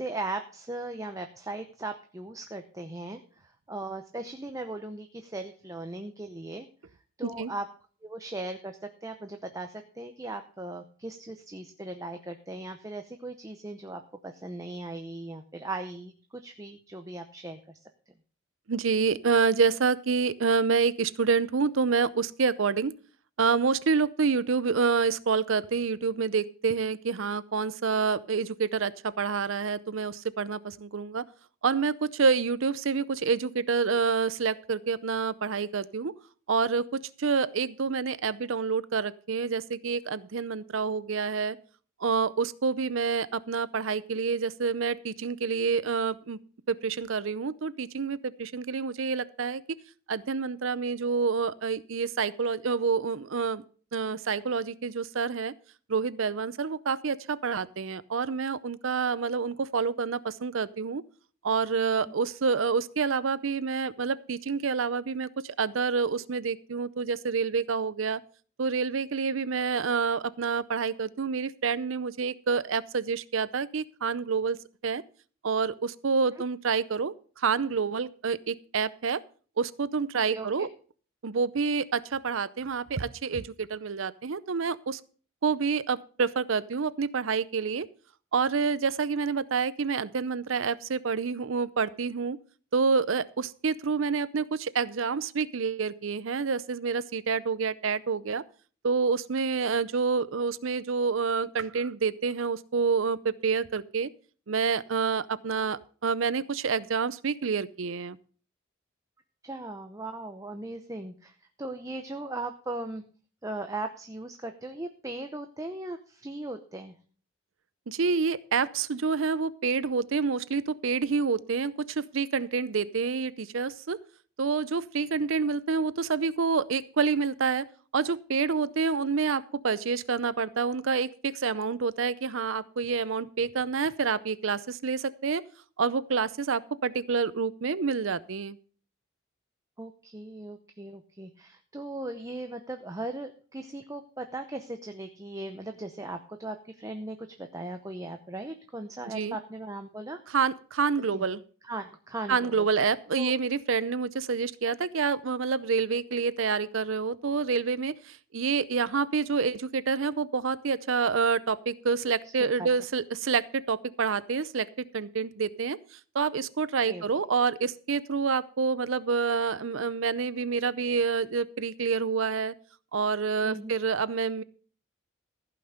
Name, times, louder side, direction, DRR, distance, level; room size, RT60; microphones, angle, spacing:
voice 1, 0.0-6.7 7.2-7.7 8.0-17.8 80.3-80.7 109.4-113.0 113.4-116.9 139.8-150.2 151.1-151.2 151.6-152.7 153.1-153.3 162.6-162.7 166.9-167.0 173.4-173.7, right 2 dB, 15° right, 6 dB, 0.7 m, -38 dB
voice 2, 18.7-22.9 23.4-31.2 31.6-36.1 36.5-41.6 42.0-46.4 46.7-49.6 50.1-53.6 53.9-55.5 55.9-61.0 61.4-68.2 68.6-74.6 74.8-75.0 75.4-79.2 79.6-80.7 81.2-85.0 85.4-87.9 88.3-92.4 92.7-98.4 98.8-104.1 104.5-108.2 117.9-124.0 124.4-127.6 127.9-135.4 135.8-138.6 149.1-149.4 150.3-151.4 152.3-172.5 172.9-174.4, right 5 dB, 75° right, 17 dB, 0.6 m, -28 dB
15.0 x 5.8 x 6.5 m, 0.41 s
head